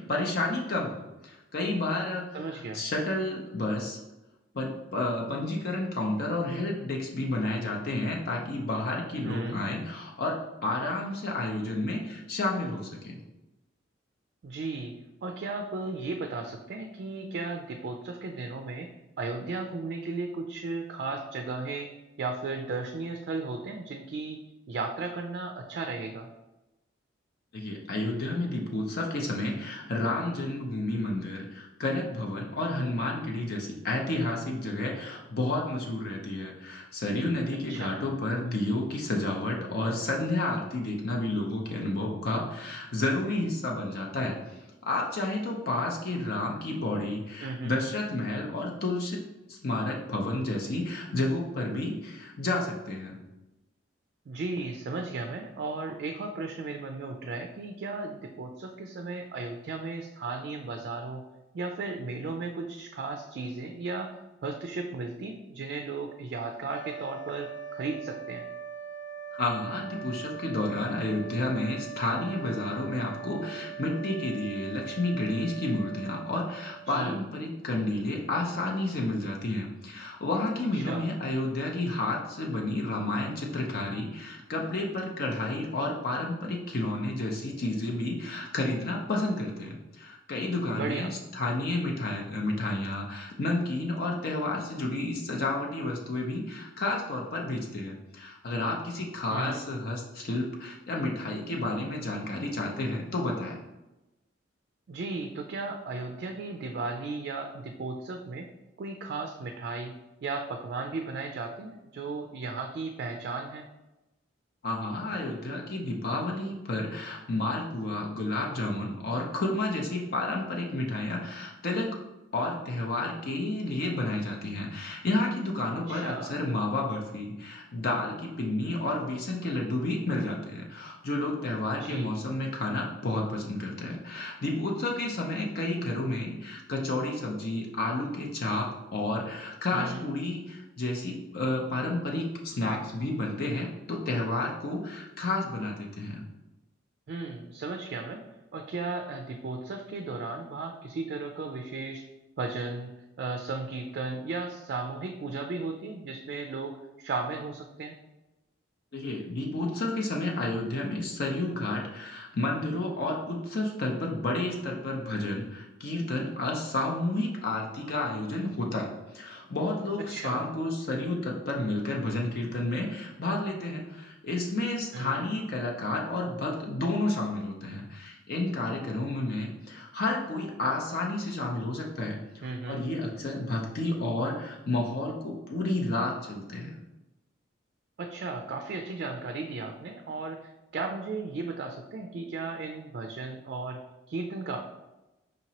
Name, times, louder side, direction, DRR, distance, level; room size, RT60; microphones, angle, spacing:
voice 1, 0.0-4.0 4.5-13.2 27.5-44.4 44.8-49.2 49.5-53.2 69.3-103.6 114.6-122.0 122.3-146.2 158.9-168.9 169.1-186.7, left 2 dB, 55° left, 0 dB, 0.5 m, -31 dB
voice 2, 2.3-2.8 9.2-9.6 14.4-15.0 15.2-18.9 19.2-21.9 22.2-24.4 24.7-26.3 37.7-38.0 47.4-47.7 54.3-61.2 61.5-68.5 76.9-77.2 80.7-81.1 90.7-91.1 99.3-99.6 104.9-108.5 108.8-109.9 110.2-113.7 125.9-126.4 131.8-132.1 139.7-140.1 147.1-148.2 148.5-152.0 152.4-158.0 170.1-170.5 174.9-175.3 182.4-182.8 188.0-193.8 194.1-194.6, right 3 dB, 55° right, 3 dB, 0.3 m, -35 dB
sound 1, 66.6-77.2, right 7 dB, 30° left, 0.9 m, -41 dB
5.0 x 2.9 x 2.8 m, 0.99 s
head